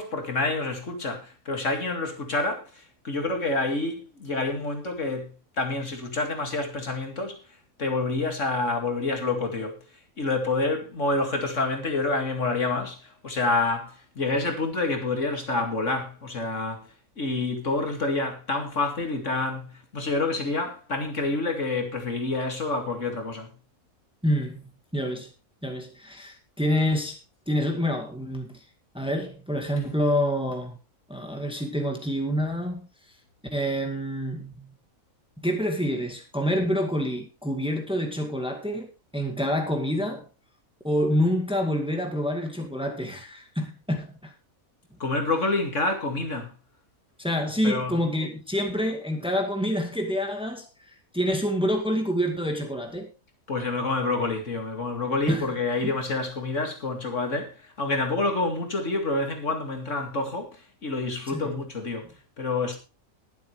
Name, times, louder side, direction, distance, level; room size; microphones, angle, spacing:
voice 1, 0.0-2.6 3.0-5.3 5.6-7.4 7.8-9.8 10.2-13.0 13.2-16.9 17.2-23.5 45.0-46.5 47.6-48.0 53.5-62.1 62.4-62.8, left 3 dB, 60° left, 2.6 m, -28 dB
voice 2, 24.2-24.6 24.9-25.3 25.6-27.2 27.5-28.6 28.9-30.8 31.1-32.8 33.5-34.7 35.4-40.3 40.8-44.3 47.2-50.7 51.1-53.1 55.3-55.5 55.8-55.9 61.3-61.5, equal, 5° right, 2.1 m, -27 dB
21.0 x 7.6 x 3.3 m
omnidirectional pair, 1.5 m